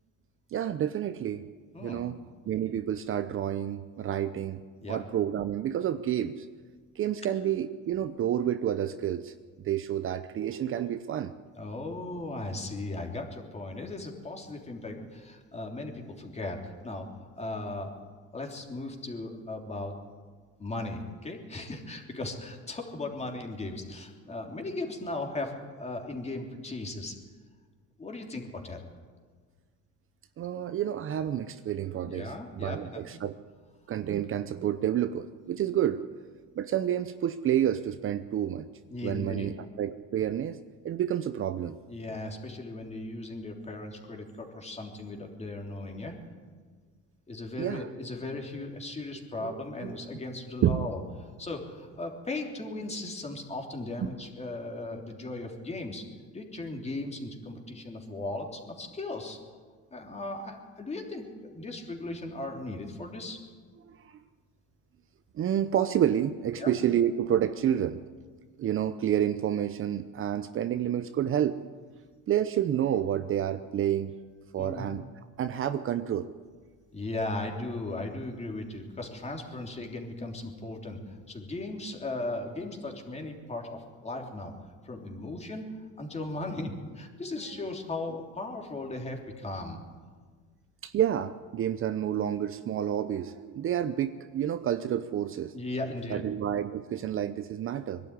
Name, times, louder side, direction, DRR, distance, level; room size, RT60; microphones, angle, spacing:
voice 1, 0.5-1.4 1.8-2.2 2.5-4.6 4.9-6.5 7.0-9.3 9.6-11.3 30.4-33.3 33.9-36.0 36.6-38.7 39.0-40.6 40.8-41.8 47.6-47.9 49.4-49.5 49.8-50.0 50.6-50.9 54.0-54.1 63.9-64.2 65.3-68.0 68.6-71.6 72.3-74.1 74.5-75.0 75.4-76.3 90.8-95.5 96.1-98.0, right 10 dB, 40° right, 11 dB, 0.8 m, -29 dB
voice 2, 11.6-17.1 17.4-17.9 18.3-19.9 20.6-27.1 28.0-28.8 32.0-33.0 38.9-39.5 41.9-46.2 47.3-51.0 51.4-56.0 56.3-59.4 59.9-63.4 66.6-66.7 74.6-74.9 76.9-84.5 84.8-89.8 95.5-96.2, left 2 dB, 20° left, 2 dB, 3.3 m, -37 dB
22.5 x 12.0 x 9.7 m, 1.6 s
supercardioid pair, 110°, 31 cm